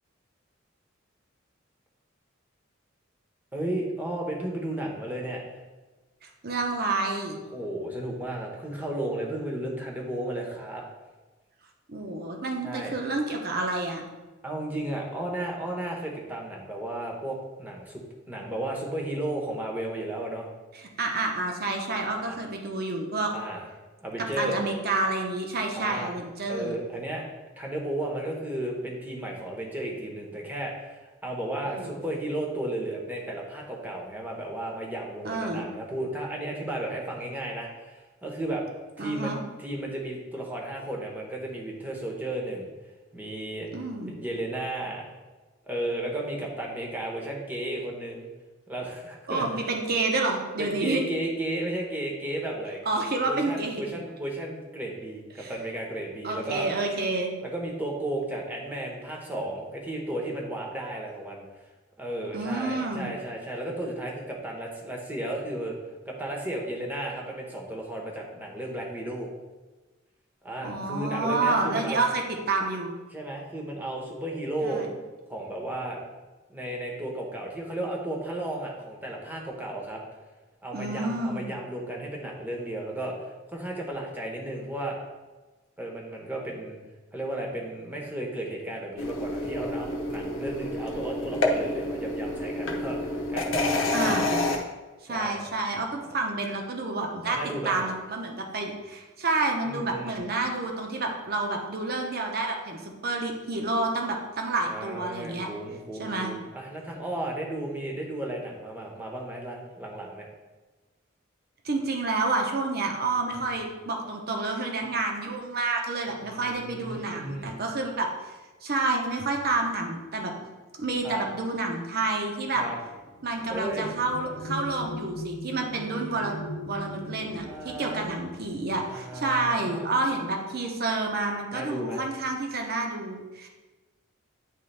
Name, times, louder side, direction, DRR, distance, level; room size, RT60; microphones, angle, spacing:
voice 1, 3.5-5.4 7.5-10.8 12.6-12.9 14.4-20.5 21.9-22.4 23.3-23.7 24.0-24.6 25.7-26.1 26.5-27.3 27.6-38.6 39.0-39.3 39.6-42.7 43.1-43.7 44.1-45.0 45.6-48.3 48.7-49.6 50.6-52.8 53.3-56.7 57.4-61.4 62.0-65.7 66.1-69.3 70.4-72.0 73.1-74.8 75.3-76.0 76.5-80.0 80.6-83.1 83.5-85.0 85.8-86.8 87.1-94.1 95.1-95.5 96.0-96.1 97.2-97.8 99.6-100.2 104.7-110.3 113.4-113.6 116.2-117.6 121.0-121.2 122.6-122.8 123.5-123.9 127.4-128.0 128.9-129.9 131.5-132.0, right 1 dB, 10° right, -1 dB, 1.0 m, -34 dB
voice 2, 6.2-7.4 11.9-14.1 20.7-23.3 24.4-26.7 31.6-32.0 35.2-35.7 39.0-39.4 43.7-44.1 49.3-51.0 52.9-54.0 55.4-55.5 56.2-57.3 62.3-63.1 70.6-72.2 72.5-72.9 74.6-74.9 80.7-81.5 93.9-94.4 95.0-97.4 97.6-105.5 106.0-106.3 111.6-118.3 118.6-120.3 120.8-122.6 123.2-126.4 126.6-133.5, right 3 dB, 50° right, 2 dB, 0.9 m, -29 dB
sound 1, 89.0-94.6, left 1 dB, 70° left, 0.9 m, -28 dB
sound 2, 121.6-129.9 130.8-131.0 131.3-131.9, left 1 dB, 45° left, 0.4 m, -41 dB
9.4 x 3.3 x 3.3 m, 1.2 s
head